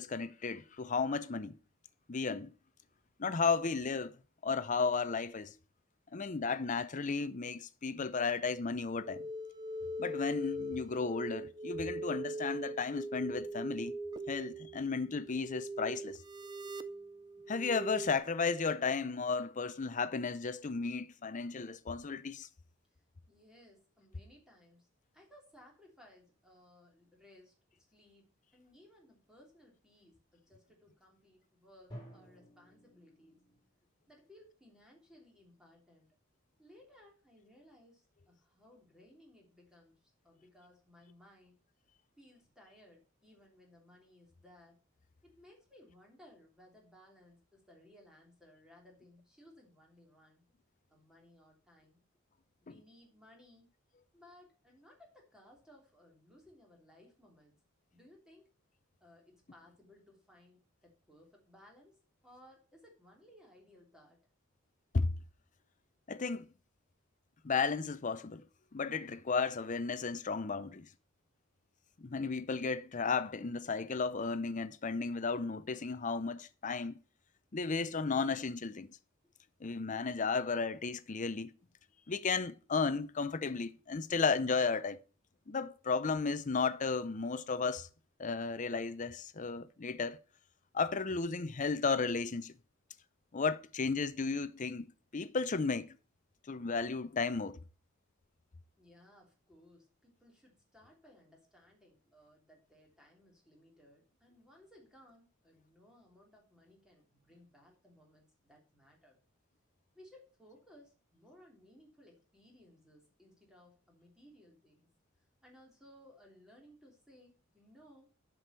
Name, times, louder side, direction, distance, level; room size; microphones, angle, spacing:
voice 1, 0.0-1.6 2.1-2.5 3.2-4.1 4.4-5.5 6.1-9.2 10.0-14.0 14.3-16.2 17.5-22.5 52.7-52.8 64.9-65.1 66.1-66.5 67.4-68.4 68.7-70.9 72.0-77.0 77.5-78.9 79.6-81.5 82.1-85.0 85.5-87.9 88.2-90.2 90.7-92.5 93.3-94.9 95.1-96.0 96.5-97.6, left 4 dB, 40° left, 0.6 m, -34 dB
sound 1, 9.0-18.2, right 1 dB, 20° right, 0.5 m, -41 dB
voice 2, 23.3-24.9 25.1-27.6 27.9-33.4 34.1-36.1 36.6-41.6 42.2-44.8 45.2-50.4 50.9-52.0 52.6-53.7 54.1-57.6 57.9-58.5 59.0-64.2 98.8-109.2 109.9-114.9 115.4-118.1, left 1 dB, 5° right, 3.1 m, -61 dB
Drum, 31.9-33.8, equal, 20° left, 4.3 m, -53 dB
7.9 x 6.2 x 6.6 m
head